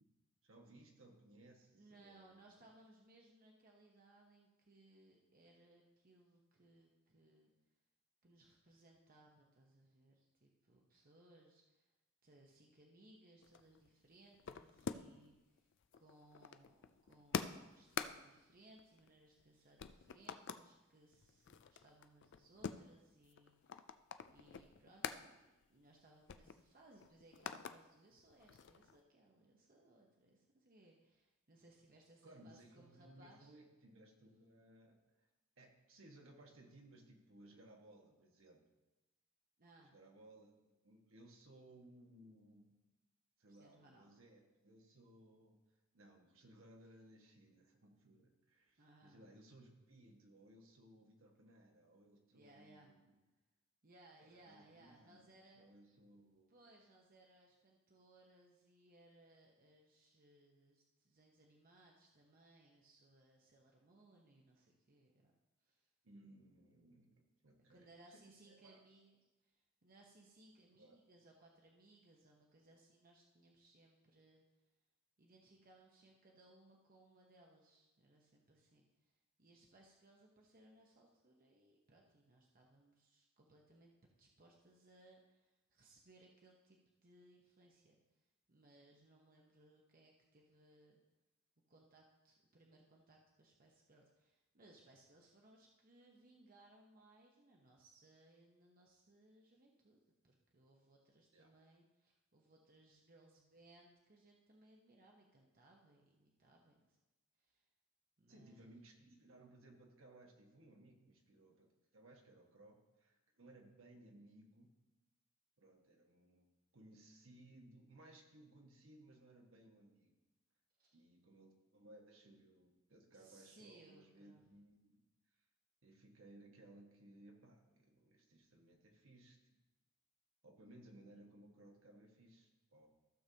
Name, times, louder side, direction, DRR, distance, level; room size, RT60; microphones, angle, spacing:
voice 1, 0.4-2.4 32.2-35.3 35.6-38.6 39.9-42.7 43.4-45.6 45.9-53.1 54.2-56.5 66.0-68.2 68.5-68.8 70.7-71.0 101.3-101.5 108.3-111.7 111.9-114.7 115.6-120.1 120.9-125.0 125.8-129.6 130.4-132.9, right 1 dB, 70° right, 1 dB, 1.4 m, -62 dB
voice 2, 1.7-7.5 8.2-11.8 12.2-15.7 16.0-23.9 24.3-25.4 25.7-33.5 39.6-39.9 43.5-44.1 48.8-49.4 52.3-52.9 53.8-55.7 56.5-65.3 65.6-65.9 67.7-69.2 69.4-74.4 75.2-79.1 79.4-88.0 88.5-91.0 91.7-100.0 100.2-107.0 107.4-107.7 108.2-108.7 120.8-121.0 123.1-124.5, right 2 dB, 45° right, -1 dB, 1.0 m, -66 dB
sound 1, 13.4-15.3 15.6-19.5 19.8-20.7 21.1-25.2 25.6-25.7 26.0-27.8 28.2-29.0, left 6 dB, 60° left, 0.4 m, -47 dB
15.0 x 6.7 x 2.8 m, 1.0 s
head